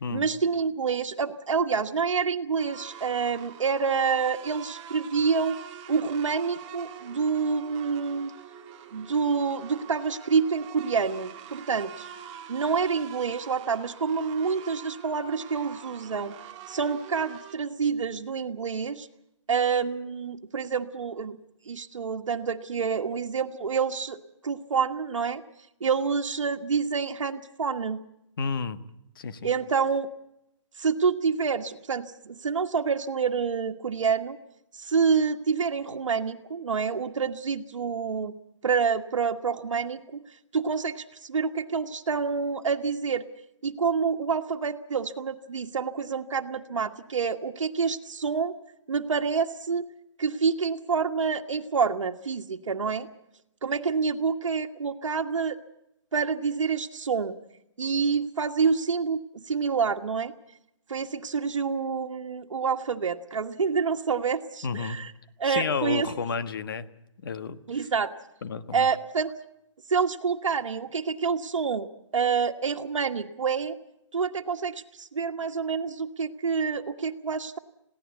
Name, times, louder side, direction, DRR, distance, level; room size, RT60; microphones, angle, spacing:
voice 1, 0.1-5.6 5.9-8.3 8.9-12.1 12.5-16.3 16.7-19.1 19.5-21.4 21.7-25.4 25.8-28.0 29.4-30.1 30.8-34.4 34.7-38.3 38.6-40.2 40.5-43.3 43.6-48.5 48.9-49.8 50.2-53.1 53.6-55.6 56.1-57.4 57.8-60.3 60.9-65.1 65.4-66.1 67.7-68.1 68.7-69.3 69.9-73.8 74.1-77.6, right 5 dB, 85° right, 4 dB, 1.4 m, -27 dB
sound 1, 2.6-17.6, right 9 dB, 20° right, 1.6 m, -45 dB
voice 2, 28.4-28.8 29.2-29.5 64.6-65.0 65.4-66.9 67.2-67.6 68.4-68.8, left 5 dB, 45° left, 11 dB, 1.3 m, -31 dB
22.0 x 16.5 x 8.2 m, 0.82 s
hypercardioid pair, 170°, 16 cm